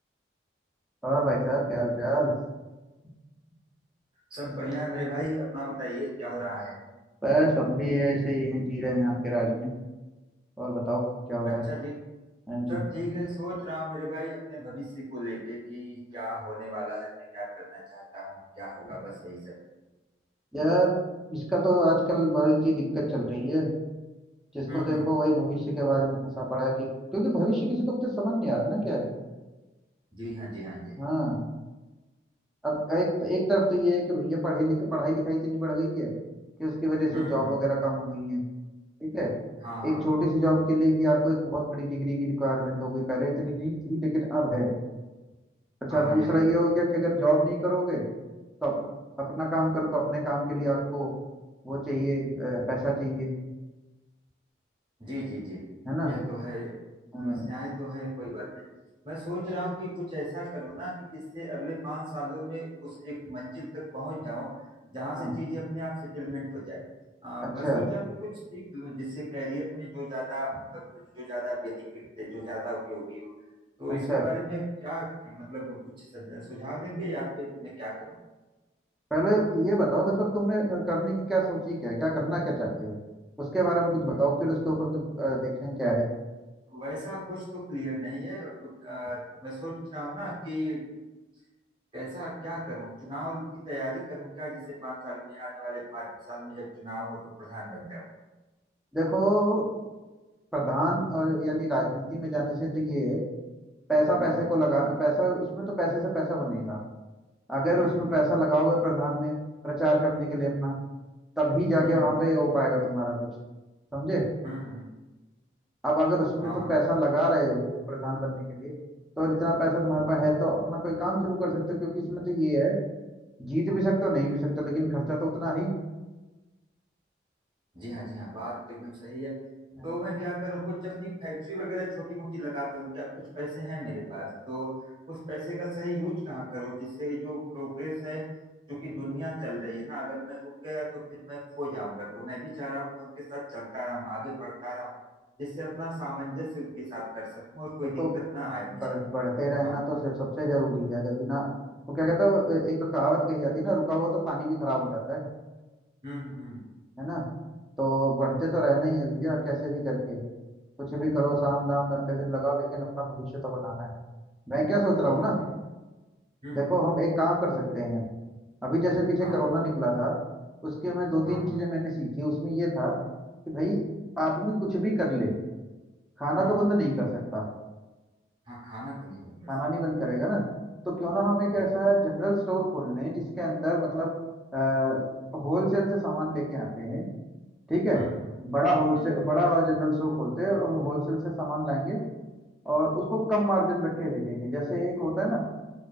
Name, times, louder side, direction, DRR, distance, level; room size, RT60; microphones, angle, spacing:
voice 1, 1.0-2.4 7.2-9.7 10.6-11.6 12.5-12.8 20.5-21.0 21.3-23.7 24.5-29.1 31.0-31.4 32.6-36.1 36.6-38.4 39.0-39.3 39.8-44.7 45.8-48.0 48.6-48.9 49.2-51.1 51.6-53.3 55.8-56.1 57.1-57.5 65.1-65.3 67.4-67.8 73.9-74.2 79.1-83.0 83.4-86.1 98.9-99.7 100.5-103.2 103.9-106.8 107.5-109.4 109.6-110.8 111.4-113.2 113.9-114.3 115.8-118.7 119.2-122.8 123.4-125.8 129.8-129.9 148.0-148.1 148.8-151.5 151.9-155.2 157.0-157.2 157.8-160.2 160.8-163.9 164.5-165.4 166.5-168.0 168.6-170.1 170.6-172.9 173.5-173.8 174.2-175.3 176.2-177.4 179.5-180.5 180.9-184.1 184.5-185.0 185.3-187.0 187.7-188.0 188.4-192.0 192.7-195.5, right 1 dB, ahead, -5 dB, 0.4 m, -26 dB
voice 2, 4.3-6.7 11.4-12.0 12.7-19.5 24.7-25.0 30.1-31.0 37.1-37.5 39.6-40.0 45.9-46.5 55.0-55.7 56.0-56.7 57.2-58.5 59.0-66.8 67.2-70.8 71.1-73.3 73.8-78.1 84.0-84.3 86.7-90.9 91.9-98.0 104.2-104.4 107.8-108.1 111.8-112.1 114.4-114.9 116.4-116.7 127.7-129.3 129.8-133.1 133.3-138.2 138.7-144.9 145.4-148.9 149.4-149.8 156.0-156.6 165.0-165.4 166.4-166.7 169.2-169.4 171.2-171.5 176.4-176.6 178.5-179.4 181.5-181.6 187.9-188.3 188.9-189.1, equal, 25° right, -6 dB, 0.8 m, -36 dB
2.5 x 2.3 x 2.2 m, 1.1 s
head